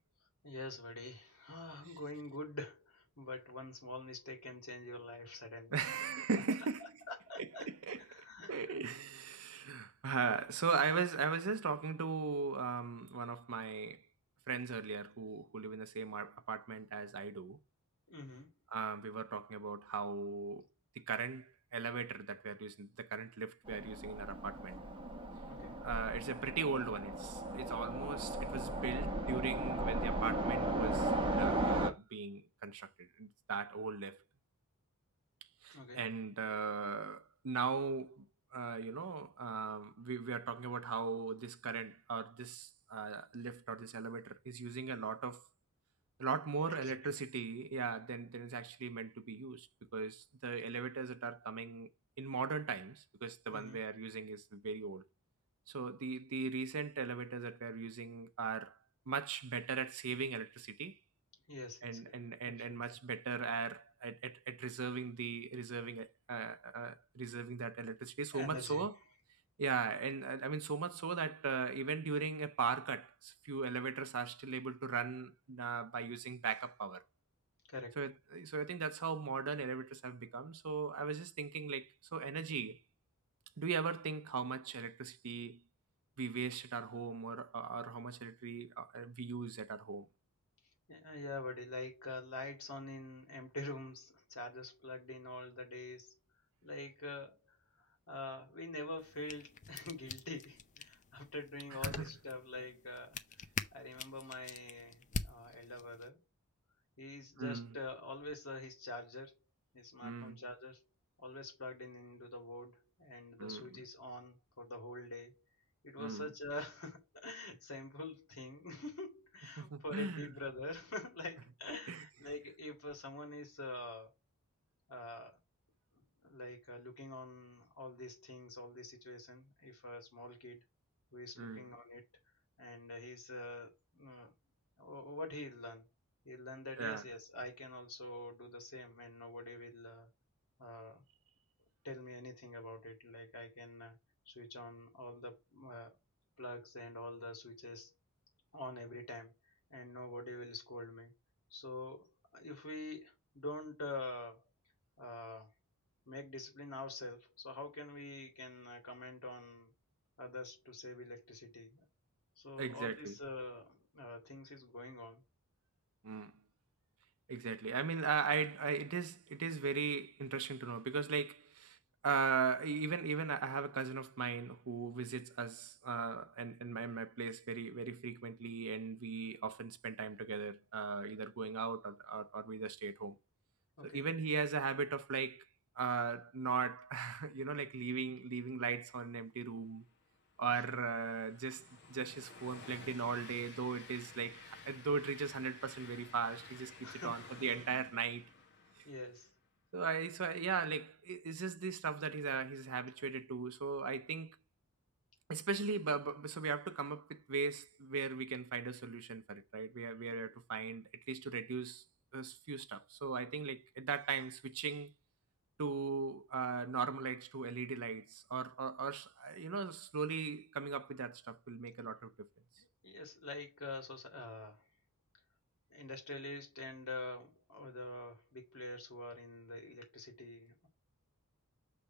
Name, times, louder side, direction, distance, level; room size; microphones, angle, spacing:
voice 1, 0.4-6.0 7.1-7.7 8.0-8.8 18.1-18.5 25.5-25.8 35.7-36.0 46.6-47.1 53.5-53.8 61.5-62.1 62.4-62.8 68.3-68.8 77.7-78.0 90.9-96.2 96.6-97.4 97.8-103.2 103.7-106.2 107.0-109.4 109.7-110.8 111.2-115.4 115.8-124.1 124.9-125.4 125.9-130.6 131.1-132.0 132.6-134.3 134.8-135.9 136.2-140.1 140.6-141.0 141.8-143.9 144.3-146.0 146.4-147.9 148.5-149.3 149.7-151.1 151.5-152.1 152.3-154.4 155.0-155.5 156.1-159.7 160.2-161.8 162.4-165.2 183.8-184.1 196.8-197.2 198.8-199.3 210.1-210.3 222.6-224.6 225.7-230.7, left 2 dB, 70° left, 2.2 m, -46 dB
voice 2, 5.7-6.9 7.4-14.0 14.5-17.6 18.7-20.6 21.0-24.8 25.8-34.2 35.6-38.3 38.5-45.5 46.2-49.7 49.9-51.9 52.2-55.0 55.7-58.8 59.1-61.0 61.8-68.9 69.6-77.0 78.0-82.8 83.6-85.6 86.2-90.1 101.8-102.1 107.4-107.8 110.0-110.4 113.4-113.6 116.0-116.3 119.6-120.3 121.9-122.0 131.4-131.6 136.8-137.0 162.6-163.1 166.0-166.3 167.3-171.8 172.0-183.2 183.8-185.4 185.8-189.8 190.4-198.3 199.7-204.4 205.3-211.8 212.1-214.9 215.6-222.1, right 5 dB, 70° right, 0.7 m, -38 dB
Train, 23.7-31.9, right 1 dB, 25° right, 1.0 m, -36 dB
sound 1, 99.0-106.1, left 5 dB, 35° left, 0.6 m, -45 dB
Train 2, 189.9-199.3, left 4 dB, 50° left, 1.3 m, -55 dB
6.5 x 3.4 x 5.6 m
head